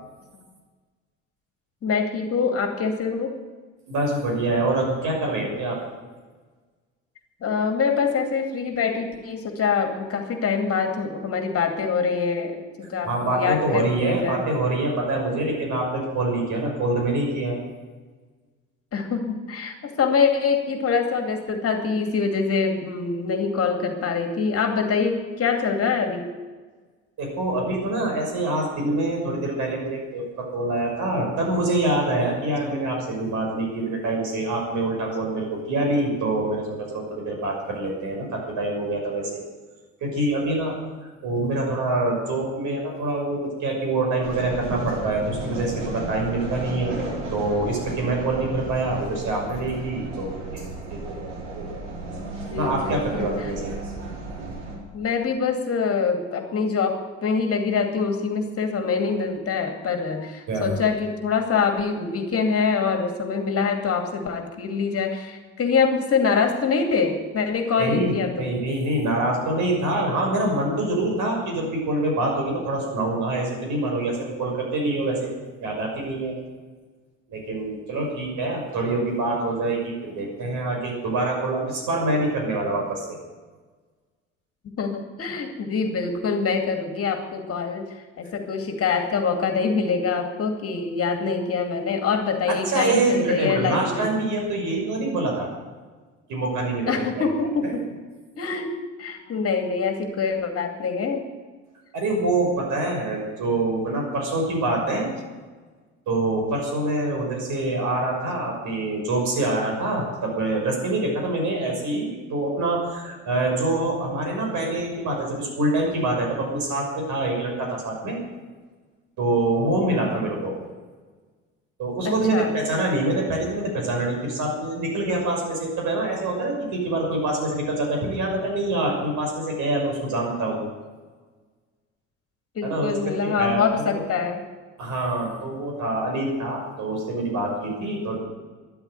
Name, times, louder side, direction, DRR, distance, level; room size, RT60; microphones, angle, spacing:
voice 1, 1.8-3.3 7.4-14.4 18.9-26.3 52.5-53.5 54.9-68.6 84.7-87.9 88.2-94.1 96.9-97.8 98.4-98.7 99.0-101.2 122.0-122.5 132.5-134.5, left 5 dB, 40° left, 5 dB, 2.5 m, -24 dB
voice 2, 3.9-5.8 13.0-17.6 27.2-39.4 40.0-40.8 41.2-46.9 47.3-51.8 52.1-52.2 52.5-53.7 60.5-60.8 67.8-75.3 75.6-76.4 77.3-83.2 92.5-95.5 96.3-97.0 97.6-97.7 101.9-105.1 106.1-118.2 119.2-120.6 121.8-130.6 132.6-134.0 134.8-138.2, right 2 dB, 55° right, 1 dB, 6.4 m, -25 dB
sound 1, 44.2-54.7, right 2 dB, 75° right, 4.6 m, -34 dB
13.0 x 10.5 x 9.5 m, 1.4 s
figure-of-eight pair, 60°, 37 cm